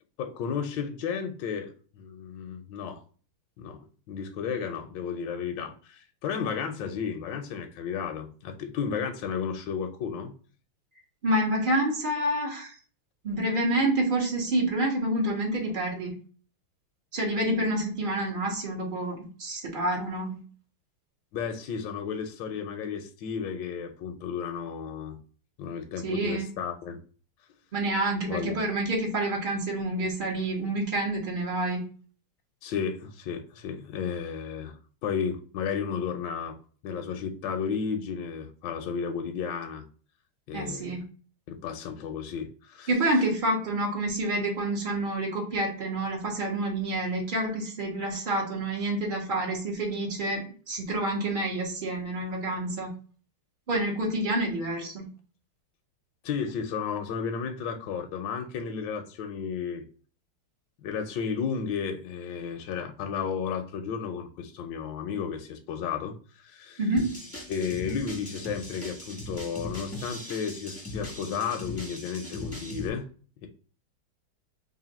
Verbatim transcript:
Pa- Conoscere gente? Mm, no, no, in discoteca no, devo dire la verità. Però in vacanza sì, in vacanza mi è capitato. A te- tu in vacanza hai mai conosciuto qualcuno? Ma in vacanza brevemente forse sì, il problema è che poi puntualmente li perdi. Cioè li vedi per una settimana al massimo, dopo si separano. Beh, sì, sono quelle storie magari estive che appunto durano, durano il tempo di Sì, un'estate. ma neanche, Poi, perché poi ormai chi è che fa le vacanze lunghe? Sta lì un weekend e te ne vai. sì, sì, sì. Eh, poi magari uno torna nella sua città d'origine, fa la sua vita quotidiana Eh e, sì. e passa un po' così. Che poi anche il fatto, no, come si vede quando hanno le coppiette, no, la fase della luna di miele, è chiaro che se sei rilassato, non hai niente da fare, sei felice, si trova anche meglio assieme, no, in vacanza. Poi nel quotidiano è diverso. Sì, sì, sono, sono pienamente d'accordo, ma anche nelle relazioni, relazioni lunghe, eh, cioè, parlavo l'altro giorno con questo mio amico che si è sposato Mhm. e lui mi dice sempre che appunto nonostante sia, sia sposato, quindi ovviamente convive,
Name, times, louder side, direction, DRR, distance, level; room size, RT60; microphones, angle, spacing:
voice 1, 0.2-3.0 3.6-3.8 4.1-10.3 21.3-25.2 25.6-27.0 28.3-28.6 32.6-34.8 35.0-36.6 36.8-39.8 40.5-41.0 41.5-43.2 56.2-59.8 60.8-66.9 67.5-73.0 73.4-73.5, left 6 dB, 75° left, 5 dB, 1.1 m, -33 dB
voice 2, 11.2-12.7 13.2-16.1 17.1-20.4 26.0-26.5 27.7-31.8 40.5-41.0 42.9-50.4 50.7-52.9 53.7-55.0 66.8-67.1, right 1 dB, 75° right, -2 dB, 0.4 m, -28 dB
sound 1, 67.0-72.9, left 1 dB, 15° left, 0.5 m, -39 dB
3.3 x 2.6 x 3.9 m, 0.40 s
omnidirectional pair, 2.4 m